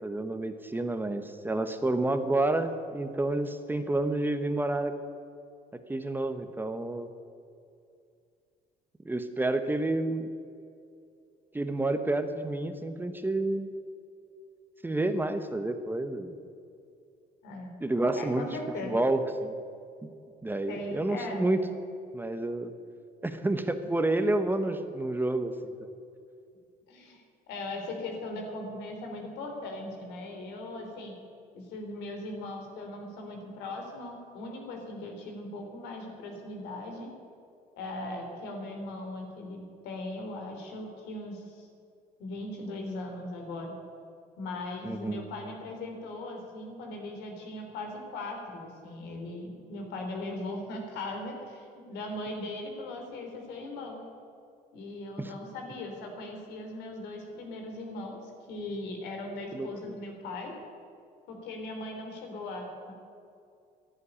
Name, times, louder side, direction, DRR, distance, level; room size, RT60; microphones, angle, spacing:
voice 1, 0.0-4.9 5.9-7.1 9.0-10.3 11.5-13.7 14.8-16.3 17.8-18.5 18.8-19.5 20.0-20.1 20.4-21.6 22.1-22.7 23.2-25.5 25.8-25.9 44.8-45.2 55.2-55.3 59.5-59.9, right 2 dB, 10° right, 8 dB, 1.0 m, -29 dB
voice 2, 18.1-19.0 20.7-21.4 26.9-27.2 27.5-31.1 31.5-37.1 37.8-41.7 42.2-43.8 44.4-54.0 54.7-60.5 61.3-62.9, left 2 dB, 85° left, 3 dB, 3.5 m, -39 dB
11.5 x 11.5 x 9.9 m, 2.4 s
cardioid pair, 110°, 17 cm